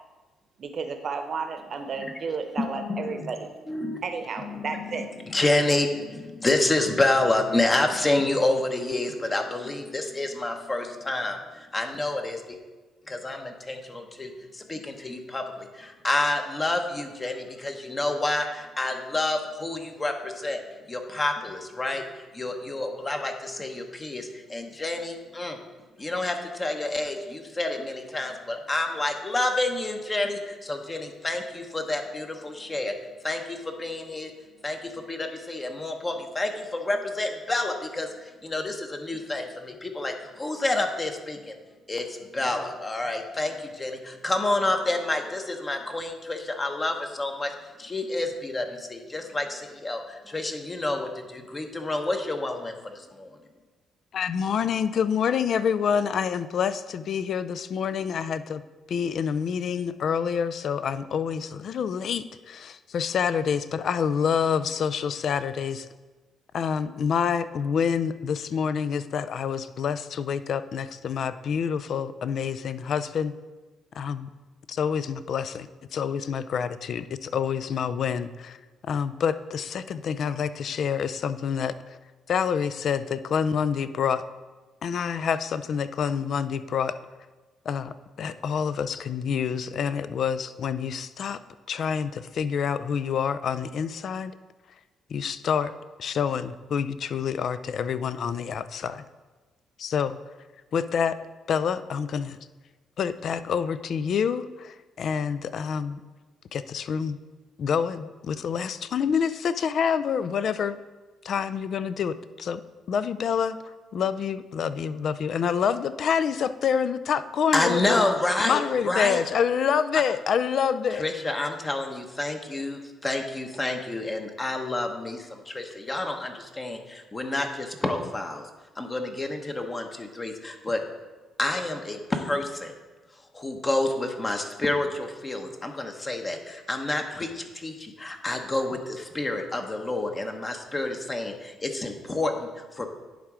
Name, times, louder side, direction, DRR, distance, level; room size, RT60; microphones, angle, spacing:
voice 1, 0.6-3.5 4.0-5.1, right 5 dB, 50° right, 6 dB, 0.9 m, -32 dB
voice 2, 2.6-3.3 3.7-4.0 4.4-12.6 13.0-20.6 20.9-22.0 22.3-25.6 26.0-32.9 33.2-34.3 34.6-41.6 41.9-53.4 117.5-119.2 120.9-128.5 128.8-130.8 131.4-132.7 133.3-142.9, left 2 dB, 25° left, 4 dB, 0.9 m, -29 dB
voice 3, 54.1-58.6 58.9-65.9 66.5-73.3 73.9-74.3 74.7-78.6 78.8-82.0 82.3-84.2 84.8-86.9 87.7-91.4 91.7-94.3 95.1-95.7 96.0-99.0 99.8-100.2 100.7-101.2 101.5-102.4 103.0-106.0 106.5-107.2 107.6-110.8 111.2-112.6 112.9-118.0 118.5-121.0, left 7 dB, 60° left, 14 dB, 0.4 m, -27 dB
10.5 x 3.6 x 4.9 m, 1.3 s
cardioid pair, 90°, 0 cm